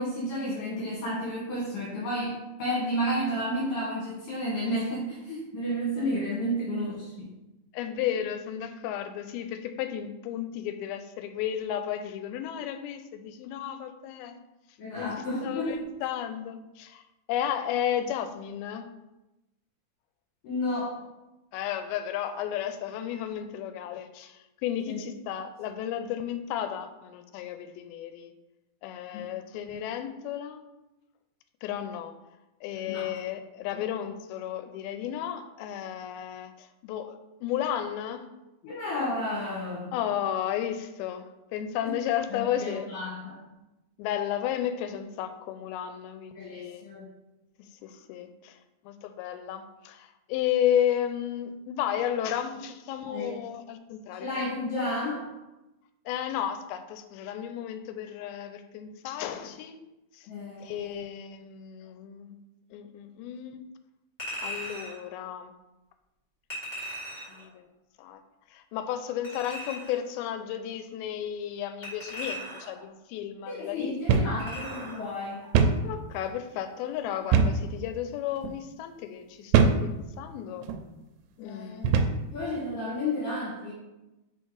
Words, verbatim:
Questi giochi sono interessanti per questo, perché poi perdi magari totalmente la concezione delle, delle persone che realmente conosci. È vero, sono d'accordo, sì, perché poi ti impunti che deve essere quella, poi ti dicono no, era questa, e dici no, vabbè, non ci Esatto. stavo pensando. È, è Jasmine? No, Eh, vabbè, però, allora, aspetta, fammi fa mente locale. Quindi chi ci eh, sta? La bella addormentata, ma non c'ha i capelli neri. Eh, Cenerentola, però no. no. Eh, Raperonzolo, direi di no. Eh, boh, Mulan? Brava! Oh, hai visto? Pensandoci a sta voce. Addormentata. Bella, poi a me piace un sacco Mulan, quindi Bellissimo. sì, sì, sì, molto bella. E, vai, allora, Eh, facciamo al Ce contrario. l'hai tu già? Eh, no, aspetta, scusa, dammi un momento per, per pensarci. Eh, Ehm, mm, mm, mm. Allora, fammi pensare. Ma posso pensare anche a un personaggio Disney a mio piacimento, cioè di un film sì, della sì, Disney? chiamata quello che vuoi. Ok, perfetto. Allora, guarda, sì, ti chiedo solo un istante che ci sto pensando. Mm. Eh, poi ce ne sono talmente tanti.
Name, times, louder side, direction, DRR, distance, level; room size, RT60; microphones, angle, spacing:
voice 1, 0.0-7.3 14.8-15.8 20.4-21.1 24.9-25.0 29.1-29.3 32.9-33.1 33.7-34.0 38.6-40.0 42.3-43.5 46.3-47.1 53.1-53.3 54.2-55.3 60.3-60.9 73.5-75.5 81.4-81.9 82.3-83.7, left 1 dB, 70° left, -5 dB, 2.8 m, -32 dB
voice 2, 7.7-14.4 15.0-17.0 17.3-18.9 21.5-28.3 28.8-30.6 31.6-32.1 32.6-38.3 39.9-42.9 44.0-46.8 47.8-48.6 48.9-54.3 56.1-59.8 60.1-60.3 60.6-62.4 62.7-63.6 64.4-65.5 67.3-67.7 68.0-68.2 68.5-74.0 74.2-74.4 75.8-79.5 79.8-80.7 81.4-82.0, left 10 dB, 85° left, 9 dB, 2.4 m, -33 dB
Chink clink, 64.2-65.0 66.5-67.4 69.2-70.0 71.8-72.8 74.4-75.0 75.4-75.5, equal, 30° left, 1.0 m, -38 dB
sound 1, 74.1-74.4 74.7-74.8 75.5-75.9 77.3-77.7 78.4-78.6 79.5-79.9 80.6-80.8 81.8-82.2, right 5 dB, 80° right, 2.2 m, -22 dB
5.2 x 4.5 x 4.6 m, 0.99 s
omnidirectional pair, 4.3 m